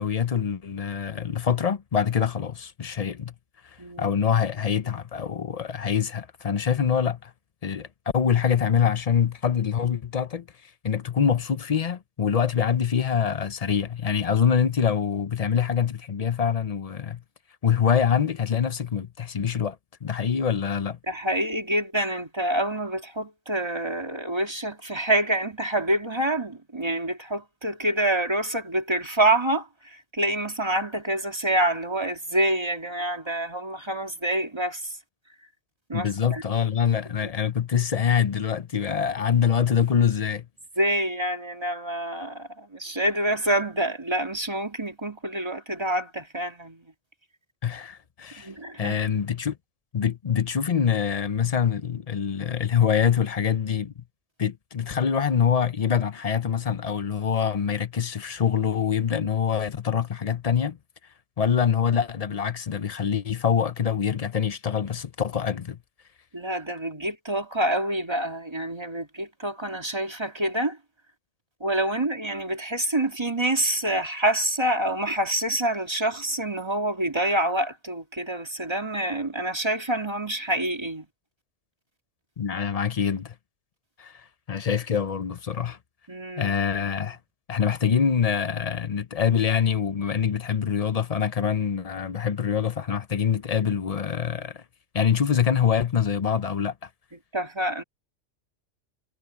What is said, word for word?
اولوياته ل- لفتره، بعد كده خلاص مش هيقدر، او ان هو هي- هيتعب او هيزهق. فانا شايف ان هو لا، اول حاجه تعملها عشان تحدد الهوبي بتاعتك انك تكون مبسوط فيها والوقت بيعدي فيها سريع. يعني اظن ان انت لو بتعملي حاجه انت بتحبيها فعلا و... وهوايه عندك، هتلاقي نفسك ما بتحسبيش الوقت. ده حقيقي ولا لا؟ ده حقيقي جدا. انت اول ما بتحط آه، وشك في حاجة انت حاببها، يعني بتحط كده راسك بترفعها، تلاقي مثلا عدى كذا ساعة، اللي هو ازاي يا جماعة ده هم خمس دقايق بس مثلا. بالظبط. اه لا لا، انا أنا كنت لسه قاعد دلوقتي، بقى عدى الوقت ده كله ازاي؟ ازاي يعني؟ انا ما مش قادرة اصدق، لا مش ممكن يكون كل الوقت ده عدى فعلا يعني. آم، بتشوف بت- بتشوف ان آه، مثلا ال... ال... الهوايات والحاجات دي بت... بتخلي الواحد ان هو يبعد عن حياته مثلا، او اللي هو ما يركزش في شغله ويبدأ ان هو يتطرق لحاجات تانية، ولا ان هو لا ده بالعكس، ده بيخليه يفوق كده ويرجع تاني يشتغل بس بطاقة اجدد؟ لا ده بتجيب طاقة قوي بقى، يعني هي بتجيب طاقة، انا شايفة كده. ولو ان يعني بتحس ان في ناس حاسة او محسسة للشخص ان هو بيضيع وقت وكده، بس ده م... انا شايفة ان هو مش حقيقي. يعني انا معاكي جدا، انا شايف كده برضه بصراحة. مم. آه احنا محتاجين آه نتقابل يعني، وبما انك بتحب الرياضة فانا كمان آه بحب الرياضة، فاحنا محتاجين نتقابل و يعني نشوف اذا كان هواياتنا زي بعض او لا. اتفقنا.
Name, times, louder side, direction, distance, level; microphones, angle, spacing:
voice 1, 0.0-3.3 4.0-7.3 7.6-7.9 8.1-10.5 10.8-17.2 17.6-19.8 20.0-21.0 35.9-40.5 47.6-48.5 48.8-49.6 49.9-53.9 54.4-60.8 61.4-65.8 82.4-83.3 84.0-85.8 86.4-87.2 87.5-94.6 94.9-96.7, left 7 dB, 40° left, 0.6 m, -25 dB
voice 2, 3.8-4.1 21.1-35.0 35.9-36.4 37.2-37.3 40.8-46.9 48.4-49.0 66.3-70.8 71.6-81.1 86.1-86.5 86.8-87.1 97.3-97.8, right 1 dB, 20° right, 2.2 m, -27 dB
omnidirectional pair, 1.3 m